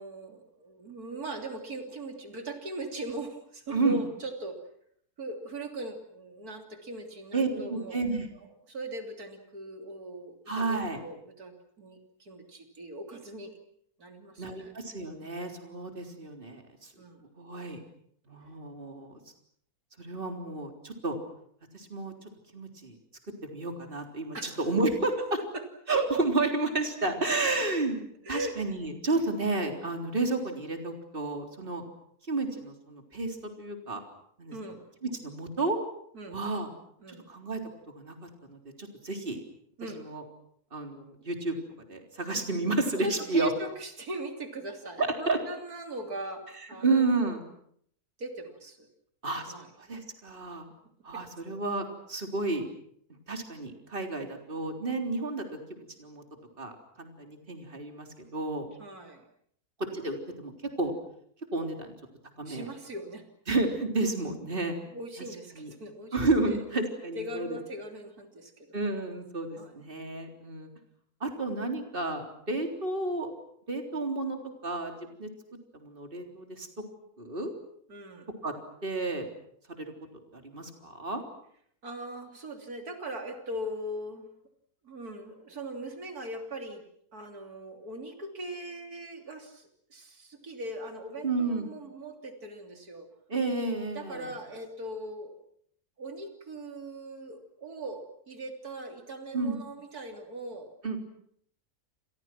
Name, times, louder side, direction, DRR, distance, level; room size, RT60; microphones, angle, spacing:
voice 1, 0.0-4.6 5.2-8.0 8.4-13.6 14.0-14.7 17.0-17.2 24.3-24.6 25.5-25.6 28.2-28.6 34.5-34.8 36.1-36.4 37.0-37.3 39.8-40.1 42.3-42.4 43.0-47.3 48.2-48.9 49.5-49.7 51.1-51.2 51.5-51.6 58.8-59.2 62.5-63.2 64.9-66.2 66.5-66.6 67.2-68.8 69.6-69.8 71.3-71.4 77.9-78.3 81.8-84.2 84.8-86.8 87.1-93.1 93.9-95.3 96.0-100.7, right 1 dB, 90° right, 4 dB, 3.7 m, -40 dB
voice 2, 7.3-8.3 10.5-11.0 14.4-16.9 17.4-17.8 18.3-19.2 20.0-21.2 21.7-22.1 22.5-23.0 23.5-25.4 25.9-31.8 32.3-34.0 34.4-34.5 35.0-35.8 36.3-36.7 37.3-37.6 37.9-39.4 39.8-40.2 40.7-41.6 41.9-43.5 45.0-45.4 46.8-47.4 49.2-50.7 51.0-52.7 53.3-55.4 55.7-56.2 56.6-56.7 57.0-58.1 58.3-58.7 59.9-60.5 60.8-60.9 61.5-61.9 62.4-62.7 63.5-64.8 65.5-65.7 66.1-67.6 68.7-70.7 71.2-73.3 73.7-74.4 74.6-74.9 75.2-75.3 75.8-76.7 77.2-77.5 78.4-78.5 78.8-79.3 79.8-79.9 80.3-81.2 91.2-91.7 93.3-94.3 99.3-99.6 100.8-101.0, right 3 dB, 35° right, 4 dB, 3.9 m, -31 dB
30.0 x 27.5 x 6.1 m, 0.67 s
omnidirectional pair, 1.6 m